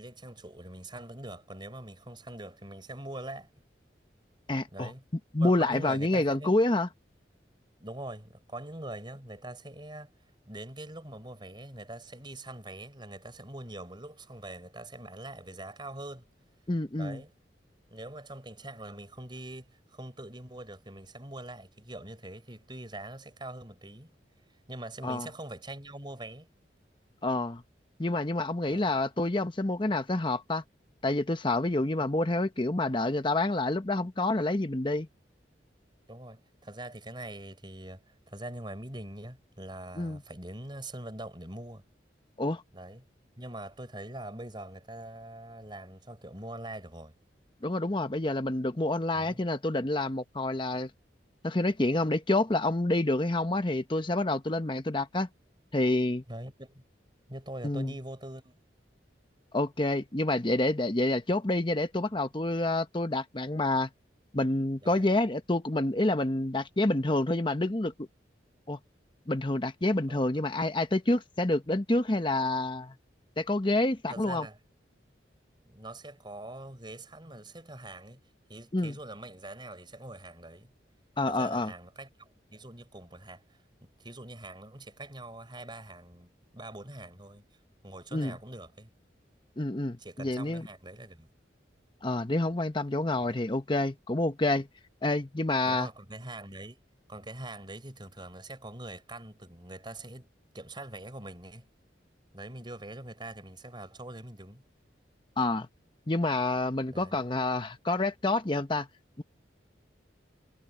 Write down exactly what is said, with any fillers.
giết trang chủ thì mình săn vẫn được, còn nếu mà mình không săn được thì mình sẽ mua lại. À, ồ, Đấy. m- Có, mua có lại những vào người người những ta ngày gần sẽ cuối á hả? đúng rồi, có những người nhá, người ta sẽ đến cái lúc mà mua vé, người ta sẽ đi săn vé là người ta sẽ mua nhiều một lúc xong về người ta sẽ bán lại với giá cao hơn. Ừ, ừ. Đấy. Nếu mà trong tình trạng là mình không đi không tự đi mua được thì mình sẽ mua lại cái kiểu như thế, thì tuy giá nó sẽ cao hơn một tí nhưng mà sẽ mình Ờ, sẽ không phải tranh nhau mua vé. ờ. Nhưng mà nhưng mà ông nghĩ Đấy. là tôi với ông sẽ mua cái nào sẽ hợp ta? Tại vì tôi sợ ví dụ như mà mua theo cái kiểu mà đợi người ta bán lại lúc đó không có rồi lấy gì mình đi. Đúng rồi, thật ra thì cái này thì thật ra như ngoài Mỹ Đình nhá là Ừ. phải đến sân vận động để mua. Ủa? Đấy. Nhưng mà tôi thấy là bây giờ người ta làm cho kiểu mua online được rồi. Đúng rồi, đúng rồi, bây giờ là mình được mua online á, Đấy. cho nên là tôi định là một hồi là sau khi nói chuyện ông để chốt là ông đi được hay không á thì tôi sẽ bắt đầu tôi lên mạng tôi đặt á. Thì Đấy, như, như tôi là tôi ừ, đi vô tư thôi. ok, nhưng mà vậy để, để vậy là chốt đi nha, để tôi bắt đầu tôi ờ, tôi đặt bạn mà mình có Đấy. vé để tôi của mình, ý là mình đặt vé bình thường thôi nhưng mà đứng được. Ủa, bình thường đặt vé bình thường nhưng mà ai ai tới trước sẽ được đến trước hay là sẽ có ghế sẵn Thật luôn ra không? là nó sẽ có ghế sẵn mà xếp theo hàng ấy. Thí, thí Ừ. dụ là mệnh giá nào thì sẽ ngồi hàng đấy. Ờ, Thật ờ, ra là ờ. hàng nó cách nhau. Thí dụ như cùng một hàng. Thí dụ như hàng nó cũng chỉ cách nhau hai ba hàng, ba bốn hàng thôi. Ngồi chỗ Ừ, nào cũng được ấy. ừ, ừ. Chỉ cần Vậy trong cái nếu hàng đấy là được. ờ nếu không quan tâm chỗ ngồi thì ok, cũng ok. Ê, nhưng Đúng mà rồi, còn cái hàng đấy, còn cái hàng đấy thì thường thường nó sẽ có người căn từng, người ta sẽ kiểm soát vé của mình ấy. Đấy, mình đưa vé cho người ta thì mình sẽ vào chỗ đấy mình đứng. ờ nhưng mà mình có Đấy. cần ờ, có red code gì không ta?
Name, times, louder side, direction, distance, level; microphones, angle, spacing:
voice 1, 0.0-3.5 4.7-5.0 5.4-6.5 7.8-10.1 10.5-16.3 17.0-17.3 17.9-24.1 24.7-26.5 28.7-28.9 32.0-32.1 36.1-41.8 42.7-43.1 43.4-47.1 49.1-49.4 56.3-56.8 57.3-58.5 64.8-65.1 70.1-70.4 74.1-74.6 75.6-78.2 78.5-80.7 81.3-87.4 87.8-88.9 90.0-91.3 93.3-93.4 95.6-96.8 97.1-100.3 100.5-101.7 102.3-104.6 106.9-107.1, right 1 dB, 25° right, 5.4 m, -43 dB
voice 2, 4.5-4.9 5.3-6.9 16.7-17.2 25.0-25.3 27.2-27.6 28.0-30.6 31.0-35.1 40.0-40.2 42.4-42.6 47.6-50.9 51.4-55.3 55.7-56.2 57.6-57.9 59.5-63.9 64.3-68.1 68.7-68.8 69.3-72.9 73.4-74.5 78.7-78.9 81.2-81.7 88.1-88.4 89.6-90.7 92.0-94.7 95.0-95.9 105.4-105.7 106.1-108.9 109.2-109.3, left 2 dB, 25° left, 1.0 m, -28 dB
head